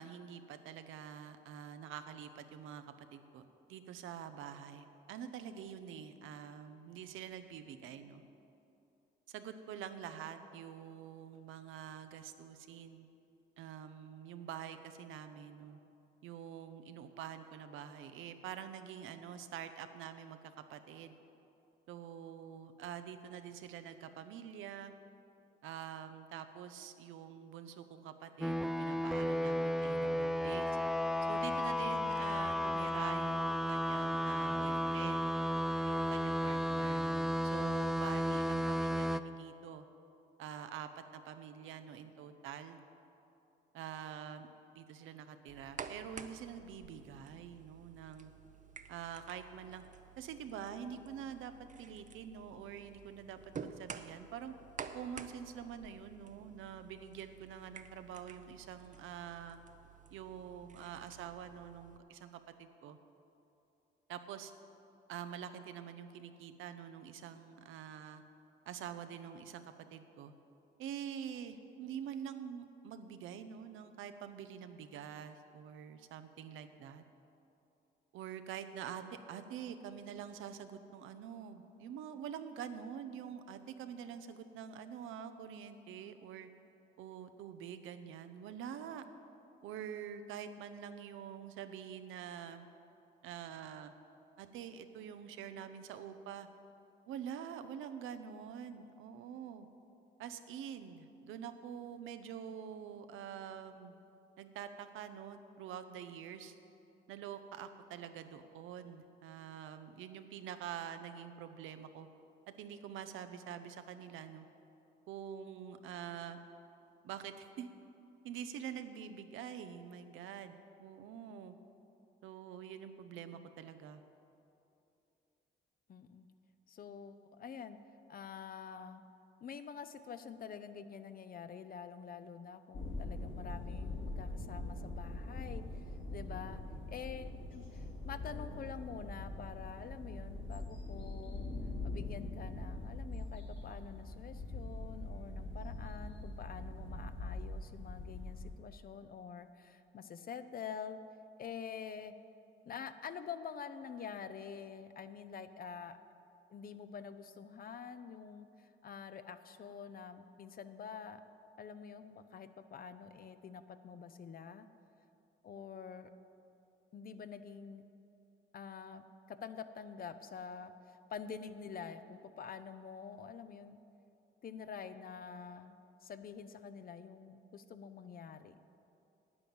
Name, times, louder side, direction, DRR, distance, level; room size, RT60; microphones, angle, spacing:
voice 1, 0.0-2.8 3.1-3.4 3.7-8.2 9.3-13.1 13.6-15.8 16.2-21.1 21.9-24.9 25.6-30.8 31.3-35.3 35.8-39.8 40.4-42.8 43.7-44.5 44.7-48.3 48.9-49.8 50.2-54.5 54.9-59.6 60.1-63.0 64.1-64.5 65.1-68.2 68.7-70.3 70.8-77.0 78.1-86.5 87.0-89.0 89.6-92.7 93.2-93.9 94.4-96.5 97.1-99.7 100.2-103.9 104.4-106.5 107.1-112.1 112.6-114.5 115.1-116.4 117.0-117.7 118.2-121.6 122.2-124.0, right 8 dB, 90° right, 9 dB, 0.7 m, -46 dB
sound 1, 28.4-39.2, equal, ahead, 0.3 m, -33 dB
breaking eggs, 45.5-62.0, right 6 dB, 40° right, 0.6 m, -51 dB
voice 2, 125.9-126.3 126.7-127.8 128.1-129.0 129.4-136.6 136.9-141.5 141.8-151.0 151.4-152.1 152.7-156.0 156.5-161.2 161.6-164.7 165.4-166.1 166.9-167.9 168.5-173.8 174.4-178.5, left 6 dB, 45° left, 11 dB, 0.6 m, -47 dB
sound 2, 132.7-148.5, left 2 dB, 65° left, 3.2 m, -43 dB
9.7 x 9.2 x 7.1 m, 2.8 s
cardioid pair, 90°, 20 cm